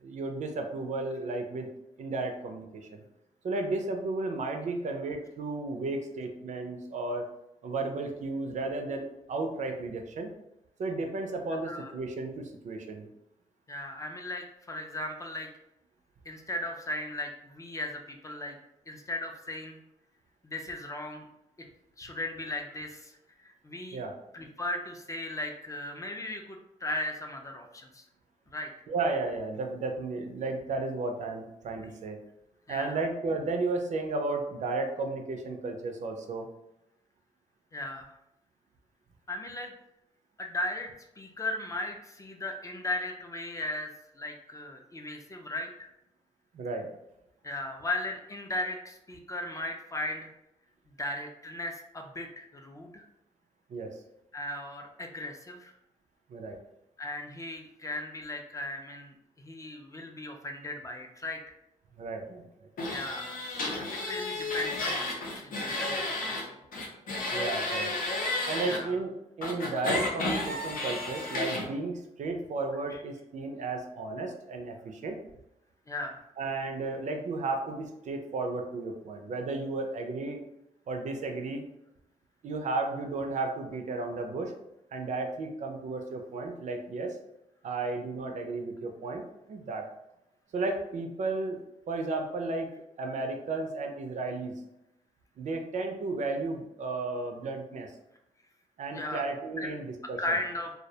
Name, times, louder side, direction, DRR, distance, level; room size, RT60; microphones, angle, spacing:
voice 1, 0.0-1.7 2.0-3.0 3.4-7.3 7.6-10.3 10.8-13.1 23.9-24.1 28.9-32.2 32.7-36.5 46.5-46.9 53.7-54.0 56.3-56.6 61.9-62.5 67.3-67.9 68.5-75.2 76.4-80.4 80.9-81.6 82.4-84.5 84.9-87.2 87.6-89.9 90.5-91.6 91.9-92.7 93.0-94.6 95.4-97.9 98.8-100.2, right 3 dB, 60° right, 4 dB, 0.4 m, -33 dB
voice 2, 13.7-15.5 16.3-18.6 18.9-19.8 20.4-21.3 22.0-23.1 23.4-24.0 24.3-28.0 28.5-28.7 32.7-33.0 37.7-38.1 39.3-39.7 40.4-40.9 41.2-43.9 44.2-45.9 47.4-50.3 51.0-53.1 54.3-55.7 57.0-61.5 62.9-66.5 68.7-68.9 72.9-73.0 75.9-76.2 98.9-99.2 99.6-99.7 100.2-100.7, left 1 dB, 25° left, 3 dB, 0.3 m, -37 dB
sound 1, 62.8-66.4 66.7-68.8 69.4-71.6, left 2 dB, 85° left, 0.5 m, -32 dB
2.3 x 2.1 x 2.7 m, 0.86 s
cardioid pair, 105°, 14 cm